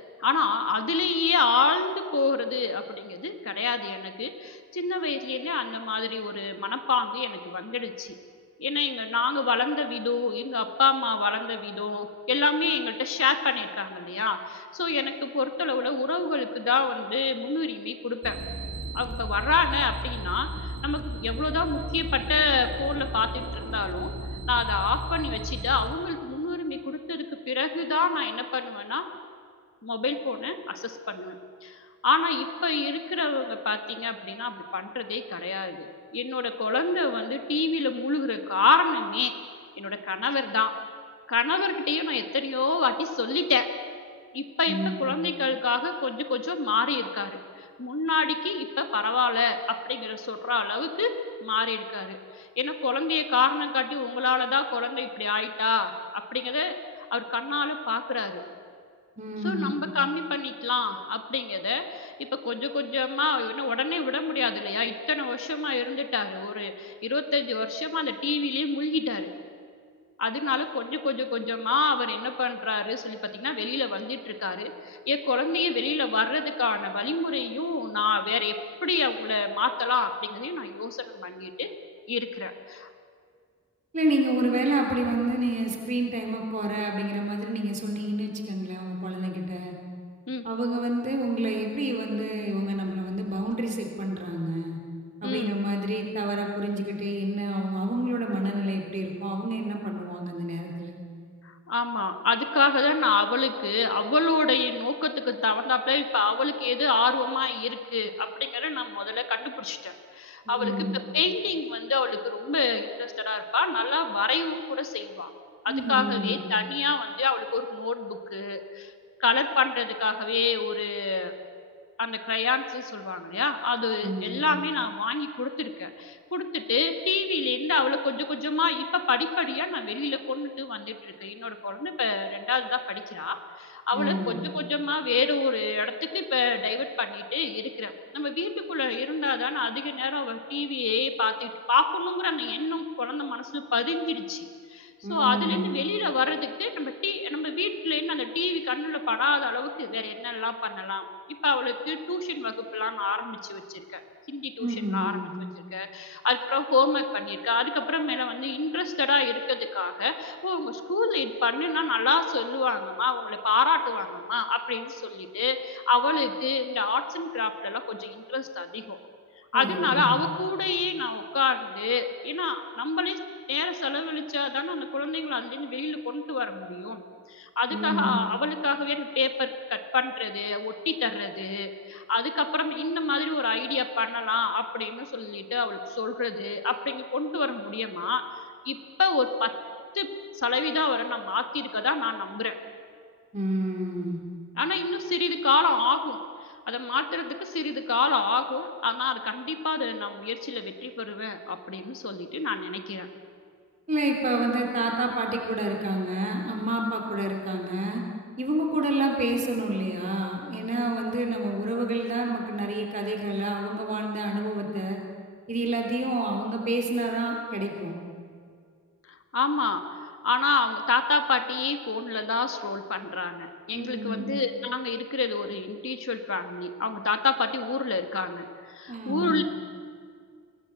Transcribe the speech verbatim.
ஆனா, அதிலேயே ஆழ்ந்து போறது அப்படிங்கிறது கிடையாது எனக்கு. சின்ன வயசுலேருந்தே அந்த மாதிரி ஒரு மனப்பாங்கு எனக்கு வந்துடுச்சு. ஏன்னா, எங்க நாங்க வளர்ந்த விதம், எங்க அப்பா, அம்மா வளர்ந்த விதம் எல்லாமே எங்கள்ட்ட ஷேர் பண்ணியிருக்காங்க இல்லையா? ஸோ, எனக்கு பொறுத்தளவுல உறவுகளுக்கு தான் வந்து முன்னுரிமை குடுப்பேன். அவங்க வர்றாங்க அப்படின்னா, நமக்கு எவ்வளோதான் முக்கியப்பட்ட ஃபோன்ல பார்த்துட்டு இருந்தாலும், நான் அத ஆஃப் பண்ணி வச்சுட்டு, அவங்களுக்கு முன்னுரிமை குடுத்ததுக்கு பிறகு தான் நான் என்ன பண்ணுவேன்னா, மொபைல் ஃபோன அக்சஸ் பண்ணுவேன். ஆனா, இப்ப இருக்கிறவங்க பார்த்தீங்க அப்படின்னா, அப்படி பண்றதே கிடையாது. என்னோட குழந்தை வந்து டிவில மூழ்குற காரணமே என்னோட கணவர் தான். கணவர்கிட்டயும் நான் எத்தனையோ வாட்டி சொல்லிட்டேன். இப்ப இப்ப ம். குழந்தைகளுக்காக கொஞ்சம் கொஞ்சம் மாறியிருக்காரு. முன்னாடிக்கு இப்ப பரவால்ல அப்படிங்கிற சொல்ற அளவுக்கு மாறியிருக்காரு. ஏன்னா குழந்தைய காரணம் காட்டி உங்களால தான் குழந்தை இப்படி ஆயிட்டா அப்படிங்கிறத அவர் கண்ணால பார்க்குறாரு. ஸோ நம்ம ம். கம்மி பண்ணிக்கலாம் அப்படிங்கிறத இப்ப கொஞ்சம் கொஞ்சமா இன்னும் உடனே விட முடியாது இல்லையா? இத்தனை வருஷமா இருந்துட்டாரு. ஒரு இருபத்தி ஐந்து வருஷமா அந்த டிவிலயே மூழ்கிட்டாரு. அதனால கொஞ்சம் கொஞ்சம் கொஞ்சமா அவர் என்ன பண்றாரு சொல்லி பார்த்தீங்கன்னா, வெளியில வந்துட்டுருக்காரு. என் குழந்தைய வெளியில வர்றதுக்கான வழிமுறையும் நான் வேற எப்படி அவங்கள மாத்தலாம் அப்படிங்கிறதையும் நான் யோசனை பண்ணிட்டு இருக்கிறேன். இல்ல நீங்க ஒரு வேள அப்படி வந்து நீங்க ஸ்க்ரீன் டைமா குறை அப்படிங்கிற மாதிரி நீங்க சொன்னீங்கன்னு வச்சுக்கோங்களேன், உங்க குழந்தைகிட்ட. ம். அவங்க வந்து உங்கள எப்படி வந்து இவங்க நம்மள வந்து பவுண்டரி செட் பண்றாங்க? அப்படிங்கிற ம். மாதிரி தவறா புரிஞ்சுகிட்டு என்ன அவங்க அவங்களோட மனநிலை எப்படி இருக்கும்? அவங்க என்ன பண்ணுவாங்க அந்த நேரத்துல? ஆமா. அதுக்காக தான் நான் அவளுக்கு அவளுடைய நோக்கத்துக்கு தகுந்தாப்ல இப்ப அவளுக்கு எது ஆர்வமா இருக்கு அப்படிங்கிறத நான் முதல்ல கண்டுபிடிச்சுட்டேன். அவளுக்கு இப்ப ம். பெயிண்டிங் வந்து அவளுக்கு ரொம்ப இன்ட்ரஸ்டடா இருப்பா. நல்லா வரையவும் கூட செய்வா. அதுக்காகவே ம். தனியா வந்து அவளுக்கு ஒரு நோட் புக்கு, கலர் பண்றதுக்காகவே ஒரு அந்த கிரையான்ஸு சொல்லுவாங்க இல்லையா? அது எல்லாமே ம். நான் வாங்கி குடுத்துருக்கேன். குடுத்துட்டு டிவிலேருந்து அவள கொஞ்சம் கொஞ்சமா இப்ப படிப்படியா நான் வெளியில கொண்டுட்டு வந்துட்டுருக்கேன். என்னோட குழந்தை இப்ப ரெண்டாவது தான் படிக்கிறா. அவள கொஞ்சம் ம். கொஞ்சமா வேற ஒரு இடத்துக்கு இப்ப டைவர்ட் பண்ணிட்டு இருக்கிறேன். நம்ம வீட்டுக்குள்ள இருந்தா தானே அதிக நேரம் அவ டிவியே பார்த்துட்டு பார்க்கணுங்கிற அந்த எண்ணம் குழந்தை மனசுல பதிஞ்சிடுச்சு. ஸோ அதுலேருந்து ம். வெளியில வர்றதுக்கு நம்ம டி நம்ம வீட்லேருந்து அந்த டிவி கண்ணுல படாத அளவுக்கு வேற என்னலாம் பண்ணலாம்? இப்ப அவளுக்கு டியூஷன் வகுப்புலாம் நான் ஆரம்பிச்சு வச்சிருக்கேன். ஹிந்தி டியூஷன்லாம் ஆரம்பிச்சு ம். வச்சிருக்கேன். அதுக்கப்புறம் ஹோம் ஒர்க் பண்ணியிருக்கேன். அதுக்கப்புறம் மேல வந்து இன்ட்ரஸ்டடா இருக்கதுக்காக, "ஓ! உங்க ஸ்கூல்ல இது பண்ணுனா நல்லா சொல்லுவாங்கம்மா, உங்கள பாராட்டுவாங்கம்மா" அப்படின்னு சொல்லிட்டு, அவளுக்கு இந்த ஆர்ட்ஸ் அண்ட் கிராஃப்ட்லலாம் கொஞ்சம் இன்ட்ரெஸ்ட் அதிகம். சரி. அதனால அவ கூடயே நான் உட்கார்ந்து ஏன்னா நம்மளே நேரம் செலவழிச்சா தானே அந்த குழந்தைங்கள அதுலேருந்து வெளியில கொண்டு வர முடியும். அதுக்காக அ- ம். அவளுக்காகவே அந்த பேப்பர் கட் பண்றது, ஒட்டி தர்றது, அதுக்கப்புறம் இந்த மாதிரி ஒரு ஐடியா பண்ணலாம் அப்படின்னு சொல்லிட்டு அவளுக்கு சொல்றது, அப்படிங்க கொண்டு வர முடியுமா? இப்ப ஒரு பத்து சதவீதம் வரை நான் மாத்தியிருக்கதா நான் நம்புறேன். ம். ஆனா இன்னும் சிறிது காலம் ஆகும். அத மாத்துறதுக்கு சிறிது காலம் ஆகும். ஆனா அது கண்டிப்பா அத நான் முயற்சியில வெற்றி பெறுவேன் அப்படின்னு சொல்லிட்டு நான் நினைக்கிறேன். இல்ல இப்ப வந்து தாத்தா, பாட்டி கூட இருக்காங்க. அம்மா, அப்பா கூட இருக்காங்க. இவங்க கூடலாம் பேசணும் இல்லையா? ஏன்னா வந்து நம்ம உறவுகள் தான் நமக்கு நெறைய கதைகள, அவங்க வாழ்ந்த அனுபவத்த, இது எல்லாத்தையும் அவங்க பேசினா தான் கிடைக்கும். ஆமா. ஆனா அவங்க தாத்தா, பாட்டியே ஃபோன்ல தான் ஸ்க்ரோல் பண்றாங்க. எங்களுக்கு வந்து ம். நாங்க இருக்கிறது ஒரு இன்டிவிஜுவல் ஃபேமிலி. அவங்க தாத்தா, பாட்டி ஊர்ல இருக்காங்க. ஊர்ல ம்.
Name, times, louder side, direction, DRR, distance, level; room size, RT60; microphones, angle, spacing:
voice 1, 0.2-8.1 8.6-18.4 18.9-24.1 24.4-29.1 29.8-31.4 31.6-39.3 39.8-40.7 41.3-43.7 44.3-47.4 47.8-56.8 57.1-58.4 59.4-69.3 70.2-81.7 82.1-82.9 90.3-90.4 95.2-95.5 101.7-115.3 115.6-118.9 119.2-121.3 122.0-151.1 151.4-154.0 154.3-155.3 155.7-169.0 169.5-173.2 173.5-177.0 177.3-188.2 188.6-189.5 189.9-190.1 190.3-192.5 194.6-196.2 196.7-203.1 219.3-228.5 228.7-229.4, left 4 dB, 65° left, 9 dB, 1.5 m, -27 dB
sound 1, 18.2-25.9, right 1 dB, 75° right, 1.4 m, -35 dB
voice 2, 44.7-45.1 59.2-59.8 83.9-89.7 90.4-94.8 95.2-101.0 110.5-111.0 115.7-116.4 124.0-124.4 133.9-134.4 145.0-145.8 154.6-155.3 169.5-170.2 177.7-178.2 193.3-194.2 203.9-208.0 208.4-215.0 215.5-218.0 223.7-224.4 228.9-229.4, right 1 dB, 35° right, 3 dB, 3.4 m, -29 dB
23.5 x 19.0 x 8.4 m, 2.1 s
head